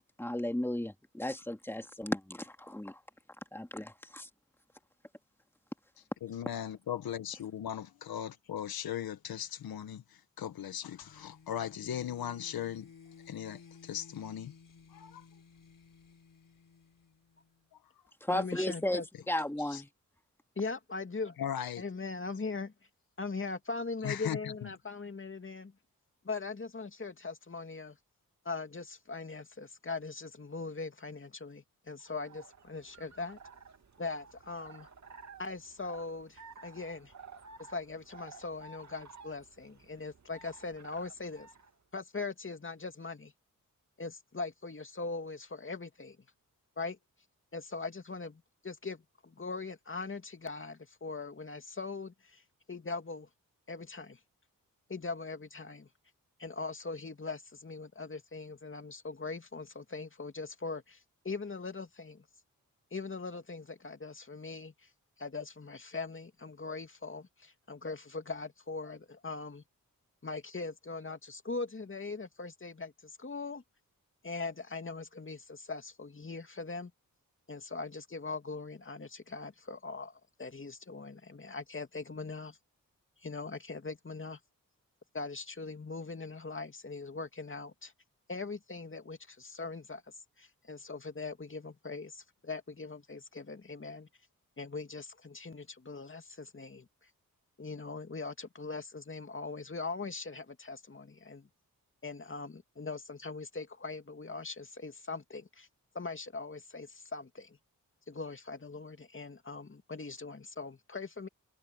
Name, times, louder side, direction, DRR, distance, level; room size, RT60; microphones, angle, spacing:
voice 1, 0.2-3.0 3.5-4.3 18.2-19.0 19.3-19.9, left 1 dB, 5° left, 2.5 m, -34 dB
voice 2, 6.2-10.0 10.4-12.9 13.3-14.5 14.9-15.2 19.7-19.8 21.4-21.8 24.0-24.7, left 10 dB, 85° left, 1.4 m, -38 dB
sound 1, 11.0-17.7, left 6 dB, 65° left, 4.0 m, -56 dB
voice 3, 18.3-19.1 20.6-21.4 21.8-22.7 23.2-25.7 26.2-28.0 28.4-33.4 34.0-34.9 35.4-37.1 37.6-41.5 41.9-43.3 44.0-46.2 46.8-47.0 47.5-52.4 52.7-53.3 53.7-54.2 54.9-55.9 56.4-62.2 62.9-64.9 65.2-69.6 70.2-73.6 74.2-76.9 77.5-82.6 83.2-84.4 85.1-87.9 88.3-90.0 90.4-94.1 94.6-96.9 97.6-101.5 102.0-105.7 105.9-107.6 108.1-111.3, left 3 dB, 35° left, 2.7 m, -41 dB
sound 2, 32.0-41.8, right 4 dB, 50° right, 2.3 m, -54 dB
open air
cardioid pair, 55°, 35 cm